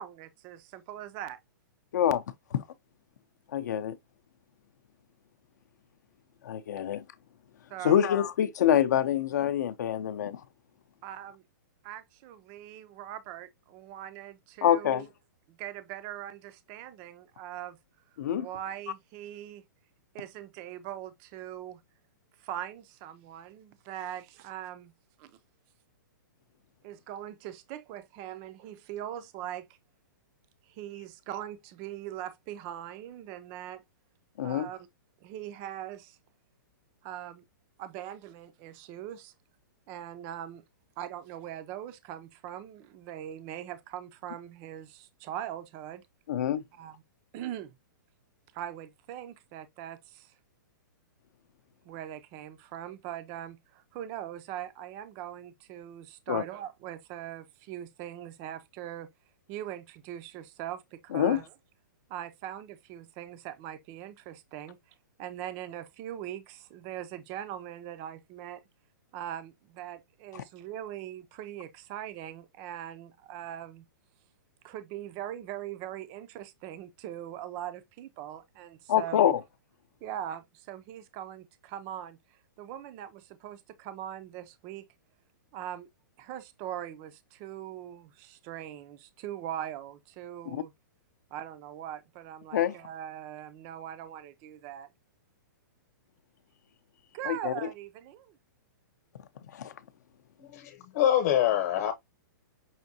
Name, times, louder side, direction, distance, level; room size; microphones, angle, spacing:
voice 1, 0.0-1.4 7.7-8.0 11.0-11.4 11.8-15.1 15.5-17.8 18.3-19.6 20.1-21.8 22.4-24.9 25.2-25.3 26.8-29.7 30.7-33.8 34.4-34.9 35.2-36.2 37.0-37.4 37.8-39.3 39.9-40.6 41.0-46.0 46.8-47.0 47.3-47.7 48.5-50.3 51.8-59.1 59.5-61.5 62.1-64.8 65.2-68.6 69.1-73.9 74.6-79.4 80.0-84.9 85.5-85.9 86.2-90.7 91.3-94.9 97.1-98.4, right 11 dB, 20° right, 0.3 m, -41 dB
voice 2, 3.5-4.0 6.4-7.0 7.8-10.4 14.6-15.1 18.2-18.5 34.4-34.7 46.3-46.6 56.3-56.4 61.1-61.4 70.3-70.4 78.9-79.4 90.5-90.6 92.5-92.7 97.3-97.7 99.5-99.7, left 10 dB, 60° left, 0.5 m, -26 dB
voice 3, 100.4-101.9, left 11 dB, 45° left, 0.9 m, -25 dB
5.7 x 2.6 x 2.6 m
hypercardioid pair, 170°, 11 cm